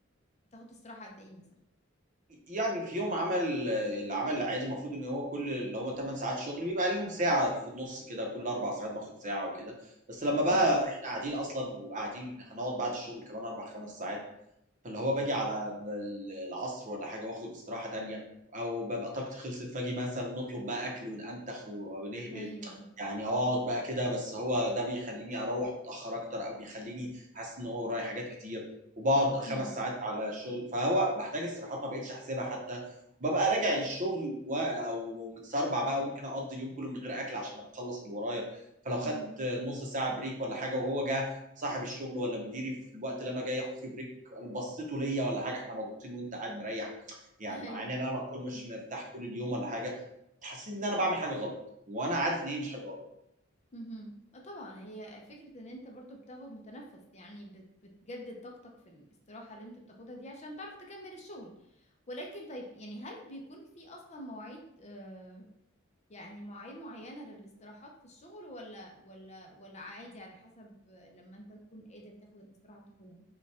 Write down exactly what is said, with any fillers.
تاخد استراحة قد إيه مثلًا؟ يعني في يوم عمل العمل العادي المفروض إن هو كل اللي هو تَمَن ساعات شغل بيبقى عليهم ساعة في النُص كده، كل أربع ساعات باخد ساعة وكده، بس لمّا بقى إحنا قاعدين أصلًا وقاعدين هنقعد بعد الشغل كمان أربع، خمس ساعات، فاللي هو باجي على ال العصر والّا حاجة وآخد استراحة تانية، أو بابقى طاقتي خلصت فآجي مثلًا نطلب بقى أكل ونأنتخ ونهبد، أيوه. يعني أقعد بقى كده بس هو ده بيخلّيني أروّح متأخر أكتر أو بيخلّيني حاسس إن هو ورايا حاجات كتير، وباقعد خمس إمم. ساعات على الشغل، فهو باحتاج استراحات ما بقيتش أحسبها حتى، بابقى راجع الشغل و أو متسربع بقى وممكن أقضّي اليوم كله من غير أكل عشان أبقى مخلّص اللي ورايا، فلو خدت إمم. نُص ساعة break والّا حاجة وهو جه صاحب الشغل والّا مديري في الوقت اللي أنا جاي آخد فيه break بصّيتوا ليّا والّا حاجة إحنا مضغوطين وأنت قاعد مريّح، يعني مع إن أنا باكون مش مرتاح طول اليوم والّا حاجة، تحسّسني إن أنا باعمل حاجة غلط، وأنا عارف إن هي مش حاجة غلط. اهم. آه طبعًا، هي فكرة إن أنت برضه بتاخد متنفّس، يعني بت بتجدد طاقتك في الاستراحة اللي أنت بتاخدها دي عشان تعرف تكمّل الشغل، ولكن طيب يعني هل بيكون في أصلًا مواعيد آآ، يعني مواعيد معيّنة للاستراحات في الشغل والّا والّا والّا عادي على حسب لمّا أنت تكون قادر تاخد الاستراحة بتاخدها؟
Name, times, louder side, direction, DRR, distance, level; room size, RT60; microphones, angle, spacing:
voice 1, 0.5-1.4 10.5-10.7 22.3-22.9 29.5-29.8 38.9-39.4 47.5-48.0 48.5-48.8 53.7-65.5 66.1-73.2, equal, 35° left, 0 dB, 0.7 m, -46 dB
voice 2, 2.5-9.7 10.1-14.2 14.8-18.2 18.5-22.7 23.0-28.6 29.0-32.8 33.2-38.5 38.8-41.3 41.6-50.0 50.4-51.5 51.9-53.0, equal, 40° right, 0 dB, 0.9 m, -33 dB
5.4 x 2.4 x 3.3 m, 0.79 s
head